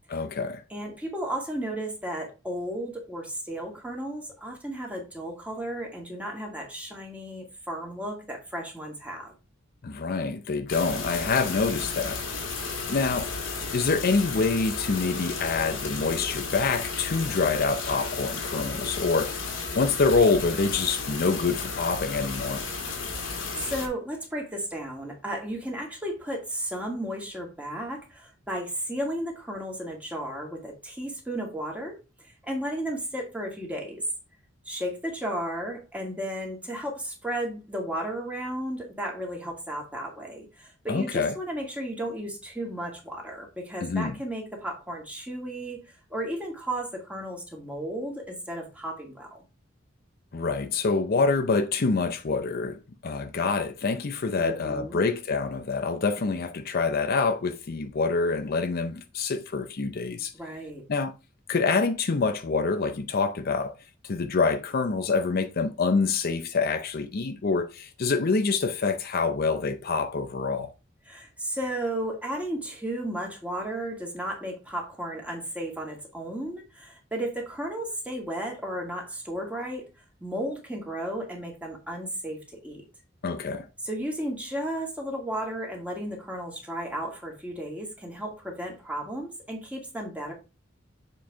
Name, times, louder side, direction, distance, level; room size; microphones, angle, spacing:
voice 1, 0.1-0.6 9.8-12.2 12.9-13.3 13.7-19.4 19.7-22.6 40.9-41.4 43.8-44.2 50.3-60.3 60.9-61.1 61.5-63.7 64.0-70.7 83.2-83.7, left 4 dB, 50° left, 0.5 m, -26 dB
voice 2, 0.7-9.3 23.2-32.0 32.5-34.0 34.7-49.4 54.4-55.0 60.3-60.8 71.1-79.9 80.2-82.8 83.8-90.3, right 1 dB, 5° right, 2.1 m, -34 dB
sound 1, 10.7-23.9, left 4 dB, 85° left, 2.0 m, -33 dB
7.3 x 4.6 x 3.5 m
head